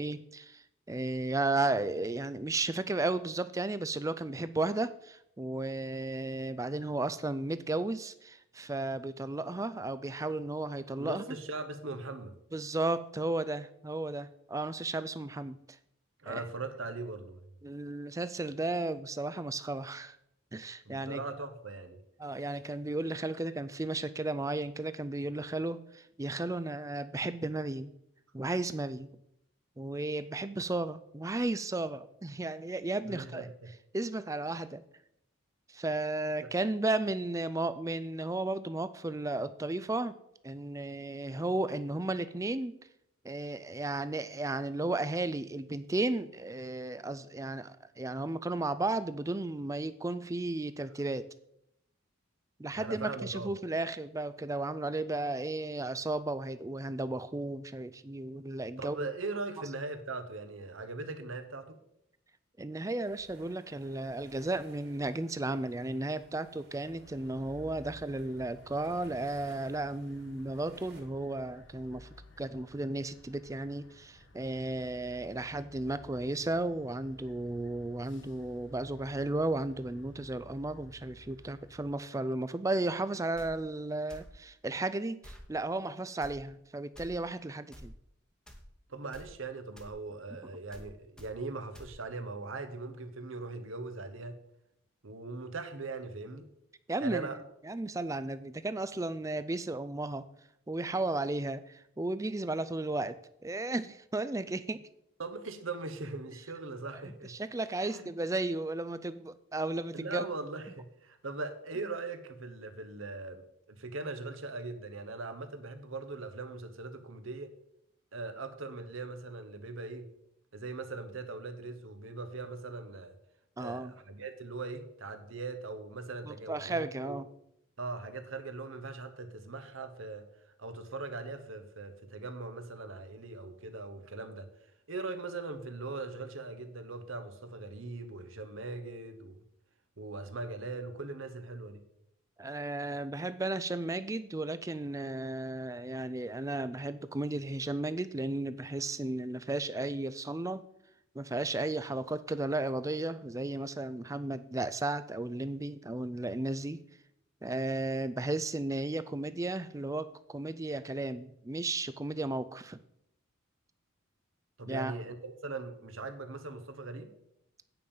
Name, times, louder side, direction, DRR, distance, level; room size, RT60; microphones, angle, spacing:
voice 1, 0.0-11.2 12.5-15.8 16.3-16.4 17.6-20.2 20.5-21.2 22.2-27.9 28.3-29.1 29.8-33.5 33.9-34.8 35.7-40.1 40.4-42.8 43.2-51.3 52.6-59.1 62.6-72.1 72.4-87.9 96.9-97.4 97.6-100.2 100.7-103.2 103.4-104.8 107.3-110.2 123.6-123.9 126.2-127.3 142.4-150.6 151.1-156.8 157.4-162.8 164.7-165.0, right 2 dB, 15° right, 14 dB, 0.4 m, -34 dB
voice 2, 10.9-12.3 16.2-17.4 20.8-22.0 33.0-33.7 36.4-36.5 52.7-53.5 58.8-61.8 88.9-94.4 95.0-96.5 97.0-97.4 105.2-107.3 107.8-108.1 109.9-117.5 118.1-120.1 120.5-123.2 123.6-127.2 127.8-130.2 130.6-134.5 134.9-139.4 140.0-141.8 164.6-167.1, right 3 dB, 75° right, 9 dB, 1.1 m, -40 dB
sound 1, 63.0-71.0, right 2 dB, 50° right, 2.3 m, -59 dB
sound 2, 66.8-82.0, left 1 dB, 60° left, 1.2 m, -56 dB
sound 3, 83.3-83.5 84.1-84.3 85.2-85.5 86.2-86.3 86.9-87.1 87.7-87.9 88.5-88.7 89.1-89.3 89.8-89.9 90.7-90.9 91.2-91.3 91.7-91.9, equal, 5° left, 1.0 m, -49 dB
9.4 x 5.5 x 7.1 m, 0.78 s
head